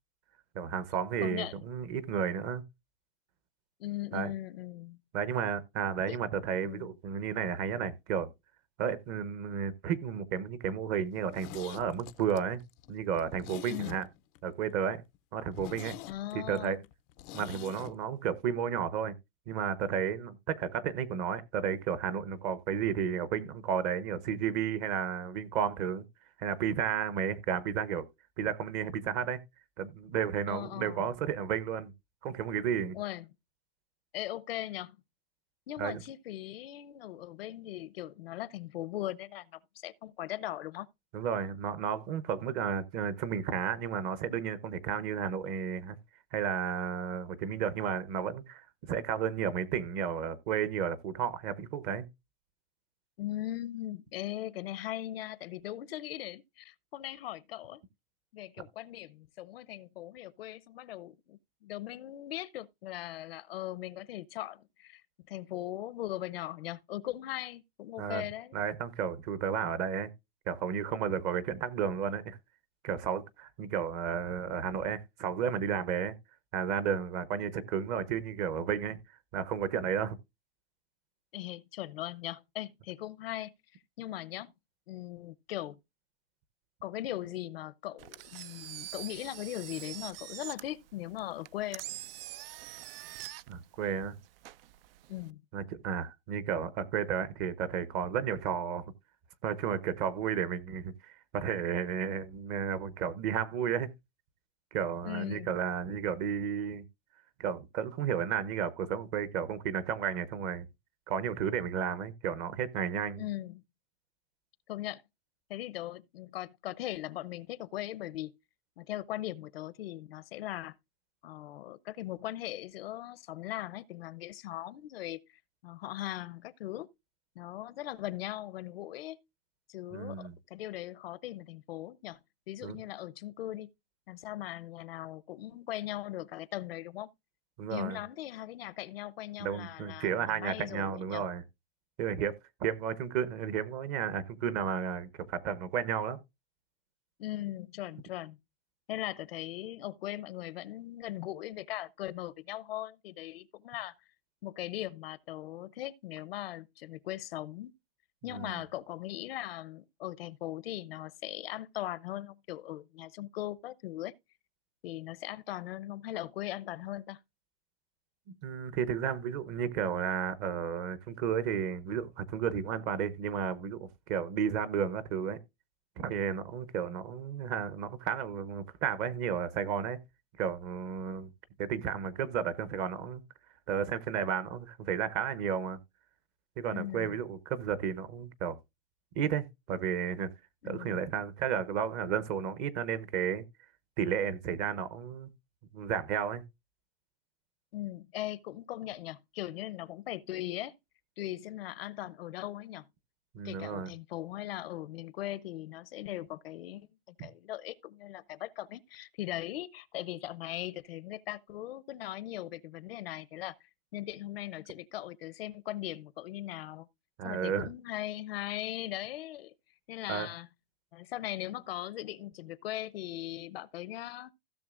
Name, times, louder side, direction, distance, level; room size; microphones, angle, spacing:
voice 1, 0.5-2.6 4.1-4.3 5.1-8.3 8.8-12.6 12.9-14.1 14.4-15.0 15.3-16.0 16.3-16.8 17.3-19.1 19.5-26.0 26.4-28.1 28.4-29.4 29.8-31.9 32.2-33.0 35.8-36.0 41.1-46.0 46.3-52.1 68.0-68.3 68.5-70.1 70.5-72.4 72.8-76.2 76.5-79.0 79.3-80.2 93.5-94.2 95.5-98.8 99.4-103.9 104.7-106.9 107.4-110.7 111.1-113.2 129.9-130.3 132.6-132.8 137.6-138.0 139.4-141.4 142.0-142.3 142.6-146.2 158.3-158.6 168.4-175.4 176.0-180.0 180.4-181.3 181.6-183.2 183.7-185.8 186.6-188.6 189.2-190.3 190.6-193.4 194.0-195.3 195.7-196.4 203.3-203.9 207.2-207.3 217.2-217.7 220.1-220.3, right 8 dB, 30° right, 0.8 m, -32 dB
voice 2, 1.2-1.6 3.8-5.0 6.1-6.2 6.6-7.0 13.7-13.9 16.1-16.8 30.5-31.1 32.9-33.3 34.1-35.0 35.7-39.5 39.8-40.9 53.2-57.8 58.3-65.0 65.3-68.6 81.3-83.5 84.0-84.5 84.9-85.8 86.8-91.8 95.1-95.4 105.0-105.6 113.2-113.6 114.7-115.0 115.5-118.3 118.8-120.7 121.2-125.2 125.6-126.9 127.4-129.2 129.7-132.2 132.5-133.7 134.1-137.1 137.7-141.2 147.2-148.4 148.9-153.9 154.4-157.7 158.2-164.1 164.8-167.2 186.7-187.2 190.6-191.1 197.7-200.8 201.2-202.9 203.4-213.5 213.9-216.9 217.2-219.5 219.9-220.5 220.9-224.3, left 14 dB, 70° left, 0.7 m, -39 dB
Zipper (clothing), 11.1-14.4 14.7-14.8 15.1-15.2 15.5-17.9 18.2-18.3, left 13 dB, 20° left, 0.4 m, -46 dB
Engine, 88.0-95.3, right 14 dB, 70° right, 0.5 m, -45 dB
16.0 x 6.6 x 2.4 m
supercardioid pair, 160°, 30 cm